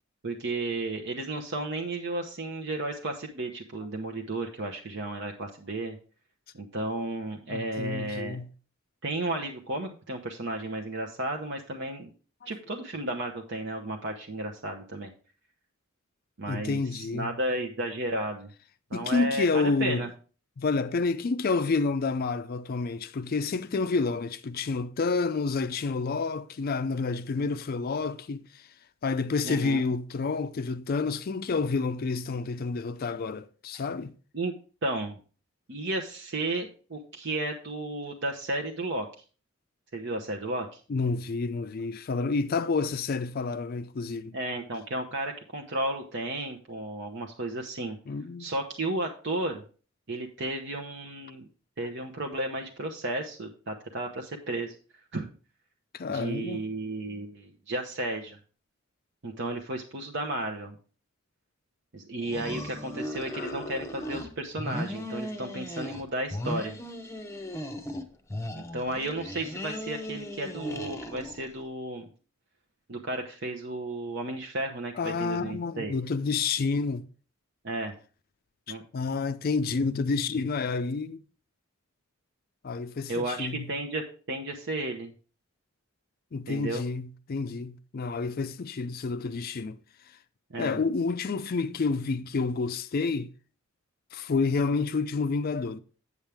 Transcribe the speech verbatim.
Porque eles não são nem nível assim de heróis classe B, tipo Demolidor, que eu acho que já é um herói classe B. Então, Entendi. é, tem um alívio cômico, tem um personagem mais engraçado, mas também, tipo, todo filme da Marvel tem, né, alguma parte engraçada também. Mas Entendi. nada exagerado. E Então quem que é, é vale a o. pena. Vale a pena? E quem que é o vilão da Marvel atualmente? Porque sempre tem um vilão, né? Tipo, tinha o Thanos, aí tinha o Loki. Na, na verdade, primeiro foi o Loki. Aí depois teve Uhum. o Tron, teve o Thanos. Quem que é o vilão que eles estão tentando derrotar agora? Tu sabe? Então, ia ser o que é do da série do Loki. Você viu a série do Loki? Não vi, não vi. Falaram. E tá boa essa série, falaram, né? Inclusive. É, então, que é um cara que controla o tempo, algumas coisas assim. Hum, Só que o ator, ele teve um, teve um problema de processo, até tava para ser preso, caramba. de, de assédio. Então ele foi expulso da Marvel. E aí o que aconteceu é que eles não querem fazer outro personagem, então eles estão pensando em mudar a história. Então aí eu não sei se vai ser aquele que é do, que vai ser do, do cara que fez o Homem de Ferro, né, que vai ter em Ah, dois mil e vinte e seis. Doutor Destino. É. Ah, entendi, Doutor Destino. É, aí, aí faz Eu acho que sentido. tende a, tende a ser ele, entendeu? Entendi, entendi. Não, aí faz sentido, seu Doutor Destino. É, o, É. o último filme que eu vi que eu gostei foi realmente o último Vingador.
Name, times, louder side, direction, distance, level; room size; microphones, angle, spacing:
voice 1, 0.2-6.0 6.5-8.4 9.0-12.1 12.5-15.1 16.4-18.5 18.9-20.1 29.4-29.8 34.3-34.5 34.8-35.2 35.7-39.1 39.9-40.8 44.3-48.0 48.4-49.6 50.1-51.4 51.8-54.8 55.1-55.3 56.1-58.4 59.2-60.7 61.9-66.8 68.5-72.0 72.9-75.9 77.6-77.9 78.7-78.8 83.1-85.1 86.5-86.8 90.5-90.8, right 2 dB, 60° right, 0.8 m, -33 dB
voice 2, 7.5-8.5 12.4-12.5 16.5-17.3 18.9-20.0 20.6-28.7 29.0-34.1 40.9-44.4 48.1-48.5 55.9-56.6 63.3-63.7 75.0-77.1 78.9-81.2 82.6-83.7 86.3-89.8 90.6-93.3 94.1-95.8, left 4 dB, 45° left, 0.4 m, -29 dB
sound 1, 62.2-64.3 64.6-66.0 66.3-68.0 68.3-71.5, left 1 dB, 15° left, 0.7 m, -37 dB
8.2 x 7.2 x 3.4 m
head